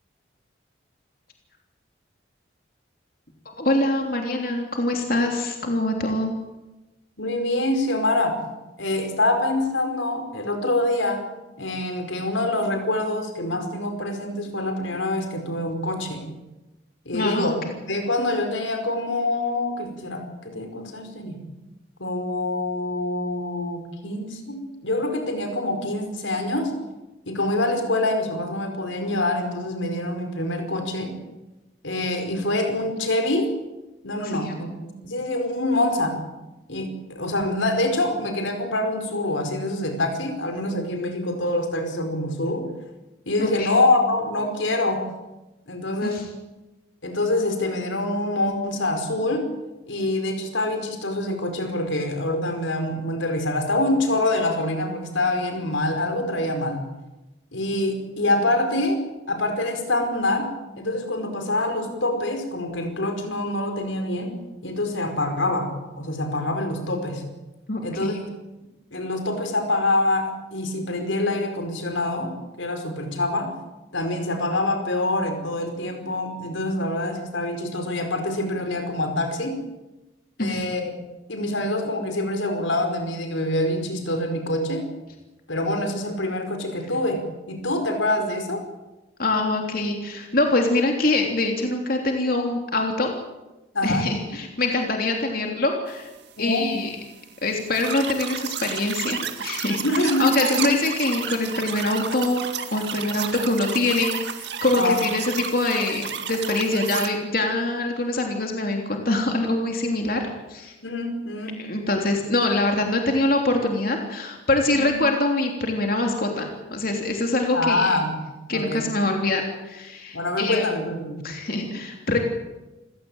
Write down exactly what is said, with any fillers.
Hola Mariana, ¿cómo estás? ¿Cómo va todo? Muy bien, Xiomara. Eh, estaba pensando el otro día en que uno de los recuerdos que más tengo presentes fue la primera vez que tuve un coche. Y Ah, digo, ok. de cuando yo tenía como, ¿qué será? ¿Qué tenía? ¿Cuántos años tenía? Como quince. Yo creo que tenía como quince años. Y como iba a la escuela y mis papás no me podían llevar, entonces me dieron mi primer coche. Eh, y fue un Chevy. No, no, Sí. no. Sí, sí, un Monza. Y, o sea, na- de hecho, me quería comprar un Tsuru, así de esos de taxi. Al menos aquí en México todos los taxis son como Tsuru. Y yo Ok. dije, no, no, no quiero. Entonces, entonces este, me dieron un Monza azul. Y de hecho estaba bien chistoso ese coche porque ahorita me da un buen de risa. Gastaba un chorro de gasolina porque estaba bien mal, algo traía mal. Y, y aparte, aparte era estándar, entonces cuando pasaba los topes, como que el clutch no, no lo tenía bien, y entonces se apagaba, o sea, se apagaba en los topes. Ok. Entonces, en los topes se apagaba, y si prendía el aire acondicionado, que era súper chava, también se apagaba peor en todo el tiempo. Entonces, la verdad es que estaba bien chistoso, y aparte siempre olía como a taxi. Eh, y mis amigos como que siempre se burlaban de mí, de que me veía bien chistoso en mi coche. Pero bueno, ese es el primer coche que tuve. ¿Y tú te acuerdas de eso? Ah, ok. No, pues mira que de hecho nunca he tenido un auto. Ajá. Me encantaría tenerlo Oh. y espero no tener esa experiencia. Aunque siempre dicen que con el primer auto o el primer auto que uno tiene, como que tiene Ajá. ese tipo de, de experiencia. Ya, ve- ya algunos amigos me habían contado algo muy similar. Ujú, ujú. Entonces, no, la verdad no he tenido la oportunidad, pero sí recuerdo mi primera mascota. O sea, es- eso es algo que, Ah, que ok. nunca se me va a olvidar. Bueno, a ver, Eh, cuéntame, cuéntame.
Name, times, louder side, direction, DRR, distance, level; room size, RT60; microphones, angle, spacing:
voice 1, 3.4-6.3 17.1-17.7 34.2-34.5 43.4-43.7 46.0-46.2 67.7-68.2 80.4-80.6 89.2-93.1 93.8-96.1 96.4-96.9 97.4-110.7 111.6-118.0 118.5-120.7 121.2-122.2, left 2 dB, 50° left, 2 dB, 3.2 m, -24 dB
voice 2, 7.2-8.4 8.8-11.2 11.6-16.3 17.0-17.6 17.9-21.4 22.0-26.7 27.2-31.2 31.8-33.5 34.0-34.8 35.0-36.2 36.7-42.7 43.2-45.1 45.7-46.2 47.0-49.5 49.9-56.8 57.5-59.0 59.3-60.5 60.8-65.7 66.0-67.2 67.8-68.1 68.9-73.5 73.9-79.6 80.4-81.0 81.3-84.8 85.5-88.6 93.7-94.1 96.4-96.7 99.8-100.7 104.7-105.0 110.8-111.7 114.7-114.9 117.5-118.2 118.5-118.9 120.1-121.2, left 2 dB, 90° left, 6 dB, 5.1 m, -25 dB
Rewind cassette tape, 97.7-107.1, right 7 dB, 65° right, 2.1 m, -31 dB
29.0 x 16.5 x 8.9 m, 1.1 s
head